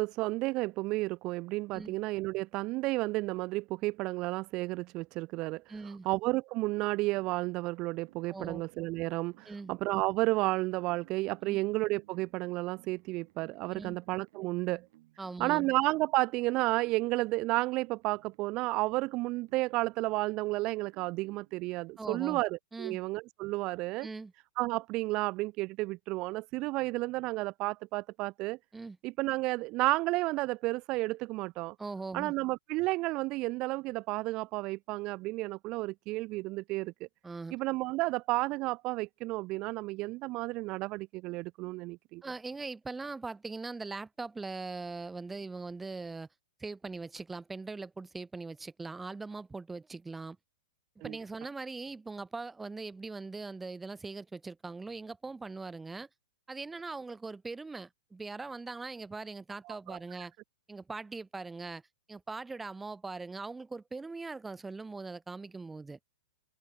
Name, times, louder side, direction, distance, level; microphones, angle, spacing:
voice 1, 0.0-5.6 6.0-14.9 15.4-24.1 24.6-28.6 29.0-31.7 32.1-37.1 37.5-42.2 51.0-51.2 59.7-60.0, right 21 dB, 25° right, 1.4 m, -32 dB
voice 2, 5.7-6.1 8.3-8.6 9.4-9.7 11.4-11.6 13.7-14.0 15.2-15.7 22.0-22.4 22.7-23.0 24.0-24.3 28.7-29.0 31.8-32.3 37.2-37.6 42.2-46.3 46.6-50.4 51.0-56.1 56.5-60.3 60.7-61.8 62.1-66.0, right 3 dB, 5° right, 0.9 m, -41 dB
sound 1, 6.6-22.0, right 17 dB, 40° right, 7.3 m, -62 dB
hypercardioid pair, 175°, 3 cm